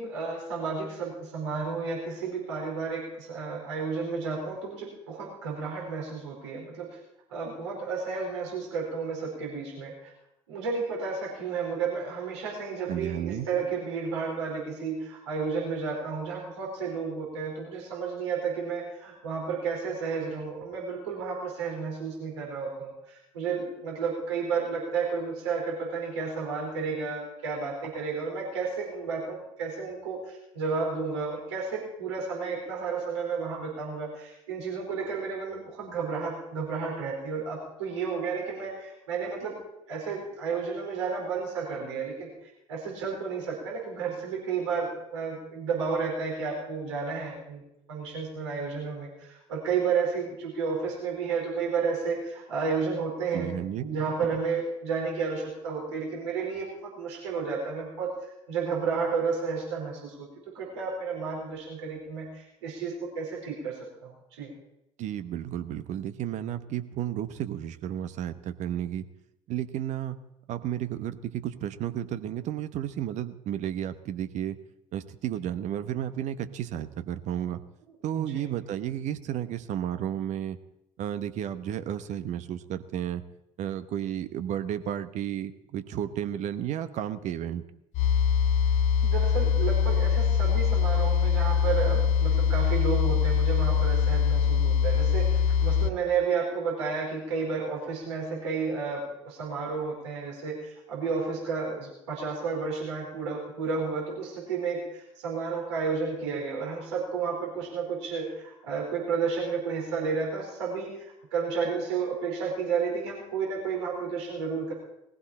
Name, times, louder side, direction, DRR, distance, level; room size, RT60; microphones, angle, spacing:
voice 1, 0.0-7.0 7.3-10.1 10.5-39.5 39.9-47.6 47.9-53.5 53.8-58.1 58.5-60.3 60.5-64.5 78.1-78.4 89.0-114.7, right 5 dB, 70° right, -2 dB, 4.7 m, -32 dB
voice 2, 12.9-13.5 53.3-53.9 65.0-69.1 69.5-70.2 70.5-74.6 74.9-77.6 78.0-80.6 81.0-83.2 83.6-87.6, right 10 dB, 50° right, 11 dB, 1.2 m, -32 dB
sound 1, 87.9-95.9, left 7 dB, 55° left, 0.8 m, -23 dB
20.0 x 15.5 x 4.3 m, 0.84 s
figure-of-eight pair, 55°, 15 cm